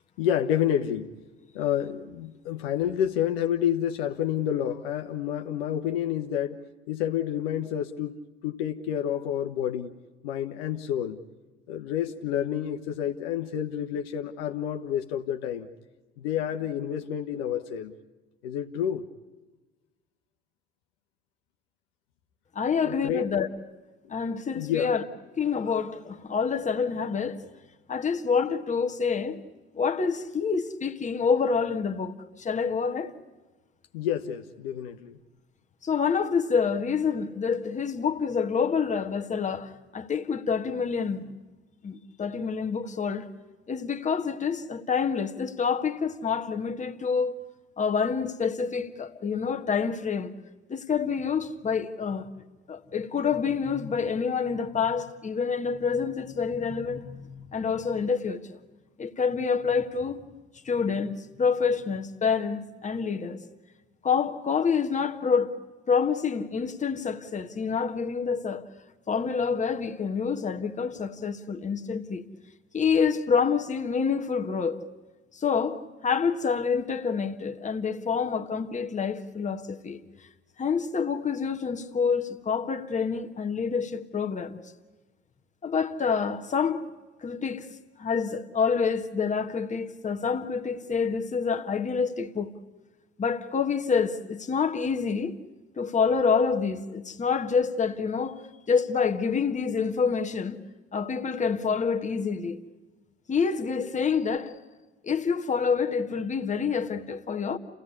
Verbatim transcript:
Yeah, definitely. Uh, Finally, the seventh habit is the sharpening the law. Uh, my, my opinion is that this habit reminds us to, to take care of our body, mind, and soul. Uh, Rest, learning, exercise, and self reflection are not waste of the time, they are the investment in ourselves. Is it true? I A agree with friend, that. And since we yeah, are talking about all the seven habits, I just wanted to say what is he speaking overall in the book. Shall I go ahead? yes, yes, definitely. So one of this uh, reason that his book is a global uh, bestseller, I think with thirty million, thirty million books sold, is because it is uh, timeless. This topic is not limited to uh, one specific, uh, you know, time frame. This can be used by. Uh, uh, it could have been used by anyone in the past, even in the present. It's very relevant, and also in the future. It can be applied to students, professionals, parents, and leaders. Co- Covey is not pro- promising instant success. He's not giving the su- formula where we can use and become successful instantly. He is promising meaningful growth. So, habits are interconnected and they form a complete life philosophy. Hence, the book is used in schools, corporate training, and leadership programs. But uh, some critics, as always, there are critics. Uh, some critics say this is an idealistic book, but Covey says it's not easy to follow all of these. It's not just that you know, just by giving these information, uh, people can follow it easily. He is g- saying that if you follow it, it will be very effective for your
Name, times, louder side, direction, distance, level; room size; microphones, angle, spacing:
voice 1, 0.2-1.1 1.5-6.6 6.9-8.2 8.4-9.9 10.2-11.2 11.7-15.7 16.2-17.9 18.4-19.1 22.8-23.3 24.5-24.9 33.9-35.2, left 10 dB, 60° left, 1.2 m, -29 dB
voice 2, 22.5-23.5 24.1-25.0 25.3-27.4 27.9-29.4 29.7-33.1 35.8-41.3 41.8-43.3 43.7-47.3 47.8-50.3 50.7-52.3 52.7-58.6 59.0-60.2 60.6-63.4 64.0-65.5 65.9-68.7 69.1-72.2 72.7-74.8 75.3-80.0 80.6-84.6 85.6-86.8 87.2-87.7 88.0-92.5 93.2-95.3 95.8-98.4 98.7-100.6 100.9-102.6 103.3-104.5 105.0-107.6, left 6 dB, 20° left, 1.5 m, -27 dB
29.5 x 16.0 x 9.8 m
figure-of-eight pair, 60°, 34 cm